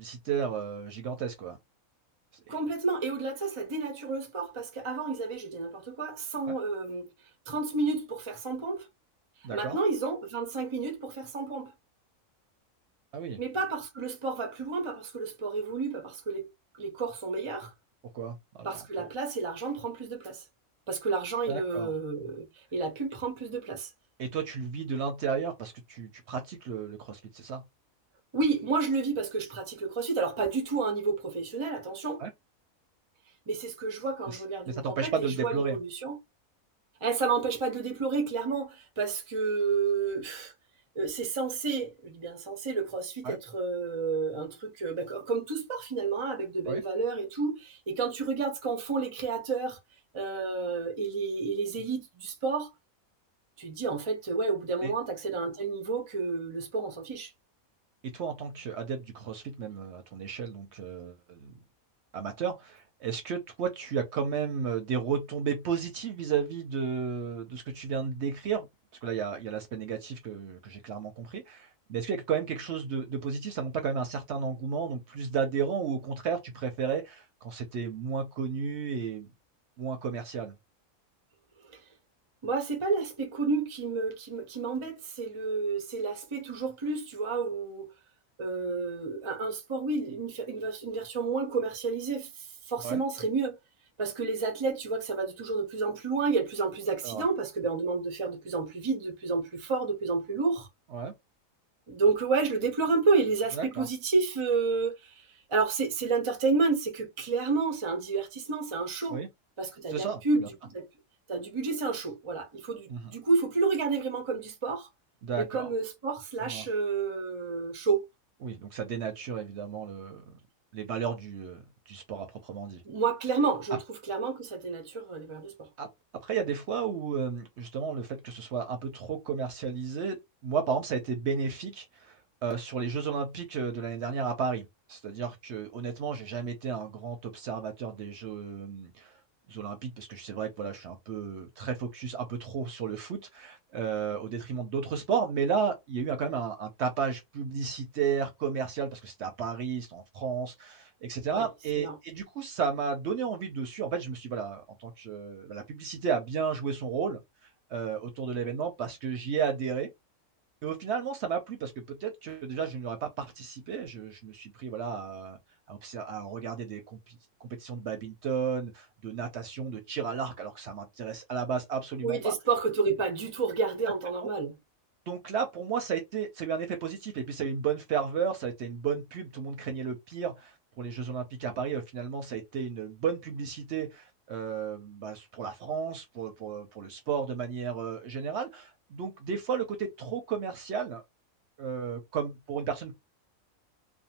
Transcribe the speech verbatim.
Publicitaire, heu, gigantesque, quoi. C'est Complètement et au-delà de ça, ça dénature le sport parce qu'avant ils avaient, je dis n'importe quoi, Ouais. cent, hem, trente minutes pour faire cent pompes. D'accord. Maintenant, ils ont vingt-cinq minutes pour faire cent pompes. Ah oui. Mais pas parce que le sport va plus loin, pas parce que le sport évolue, pas parce que les les corps sont meilleurs, Pourquoi? Ah parce bah, que la pour place et l'argent prend plus de place. Parce que l'argent et D'accord. le et la pub prend plus de place. Et toi, tu le vis de l'intérieur parce que tu tu pratiques le le crossfit, c'est ça? Oui, moi je le vis parce que je pratique le crossfit, alors pas du tout à un niveau professionnel, attention. Ouais. Mais c'est ce que je vois quand Mais je ç regarde mais ça une t'empêche pas compète et de le je vois déplorer? l'évolution. Eh, ça m'empêche pas de le déplorer clairement parce que, heu, c'est censé, je dis bien censé, le crossfit Ouais. être, heu, un truc, heu, bah, co comme tout sport finalement, hein, avec de belles Oui. valeurs et tout et quand tu regardes ce qu'en font les créateurs, heu et les et les élites du sport, tu te dis en fait, ouais, au bout d'un Et moment, tu accèdes à un tel niveau que le sport, on s'en fiche. et toi, en tant qu'adepte du crossfit, même, heu, à ton échelle donc heu, amateur, est-ce que toi, tu as quand même, heu, des retombées positives vis-à-vis de de ce que tu viens de décrire? Parce que là, il y a il y a l'aspect négatif que que j'ai clairement compris. Mais est-ce qu'il y a quand même quelque chose de de positif? Ça montre pas quand même un certain engouement, donc plus d'adhérents ou au contraire, tu préférais quand c'était moins connu et moins commercial? Moi, c'est pas l'aspect connu qui me qui me qui m'embête, c'est le c'est l'aspect toujours plus, tu vois? Où, heu, un un sport, oui, une fer une vers une version moins commercialisée, Ouais. forcément serait mieux. Parce que les athlètes, tu vois que ça va de toujours de plus en plus loin, il y a de plus en plus Alors d'accidents parce que, ben, on demande de faire de plus en plus vite, de plus en plus fort, de plus en plus lourd. ouais, Donc ouais, je le déplore un peu et les aspects d'accord. positifs, heu, alors c'est c'est l'entertainment, c'est que clairement, c'est un divertissement, c'est un show. Oui, Parce que tu as de c'est la ça, pub, bien du coup, sûr. tu as tu as du budget, c'est un show, voilà. Il faut du Mmh. du coup, il faut plus le regarder vraiment comme du sport, mais comme, D'accord. heu, sport slash, Ouais. heu, show. Oui, donc ça dénature évidemment le les valeurs du, heu, du sport à proprement dit. Moi, clairement, je Ap trouve clairement que ça dénature, heu, les valeurs du sport. ap après il y a des fois où, hem, justement le fait que ce soit un peu trop commercialisé, moi par exemple ça a été bénéfique, heu, sur les jeux olympiques, heu, de l'année dernière à Paris. C'est-à-dire que honnêtement, j'ai jamais été un grand observateur des jeux, hem, olympiques parce que c'est vrai que voilà, je suis un peu très focus, un peu trop sur le foot, heu, au détriment d'autres sports. Mais là, il y a eu un quand même un un tapage publicitaire, commercial parce que c'était à Paris, c'était en France et Oui, cetera c'est et énorme. et du coup, ça m'a donné envie dessus. En fait, je me suis voilà, en tant que bah, la publicité a bien joué son rôle, heu, autour de l'événement parce que j'y ai adhéré et au finalement, ça m'a plu parce que peut-être que déjà je n'aurais pas participé. Je je me suis pris voilà à à obser à regarder des compét compétitions de badminton, de natation, de tir à l'arc alors que ça m'intéresse à la base absolument Oui, des pas. sports que tu aurais pas du tout regardé en temps Exactement. normal. Donc là, pour moi, ça a été ça a eu un effet positif et puis ça a eu une bonne ferveur, ça a été une bonne pub. Tout le monde craignait le pire pour les Jeux olympiques à Paris. Heu, finalement, ça a été une bonne publicité, heu, bah, pour la France, pour, pour, pour le sport de manière, heu, générale. Donc des fois, le côté trop commercial, heu, comme pour une personne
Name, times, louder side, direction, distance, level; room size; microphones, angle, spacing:
voice 1, 0.0-1.6 2.3-2.6 6.5-6.6 9.4-9.8 13.1-13.4 18.1-19.1 21.5-21.9 24.2-27.6 32.2-32.3 34.3-34.4 34.7-35.8 43.2-43.4 46.7-46.8 54.8-54.9 58.0-61.5 62.1-68.7 69.0-79.3 79.8-80.5 92.8-93.0 97.0-97.3 100.9-101.1 103.5-103.9 109.1-109.3 109.9-110.2 112.9-113.1 115.2-115.7 116.4-116.7 118.4-120.3 120.7-121.6 121.9-122.8 125.8-125.9 126.2-130.2 130.4-139.1 139.5-157.2 157.7-159.9 160.6-165.4 165.7-172.3 175.1-191.0 191.6-193.0, right 6 dB, 65° right, 0.7 m, -33 dB
voice 2, 2.5-7.1 7.5-8.9 9.5-11.7 13.4-16.5 16.8-17.7 18.6-20.4 20.9-22.5 22.7-23.9 28.3-32.2 33.5-36.2 37.0-40.5 41.0-49.8 50.1-52.7 53.6-57.3 82.4-87.9 88.4-92.3 92.7-93.5 94.0-100.7 101.9-105.2 105.5-109.2 109.6-110.9 111.3-114.9 115.4-118.0 122.8-125.7 151.3-151.5 151.8-151.9 172.0-174.5, right 4 dB, 40° right, 0.4 m, -30 dB
2.5 x 2.2 x 2.8 m
omnidirectional pair, 1.5 m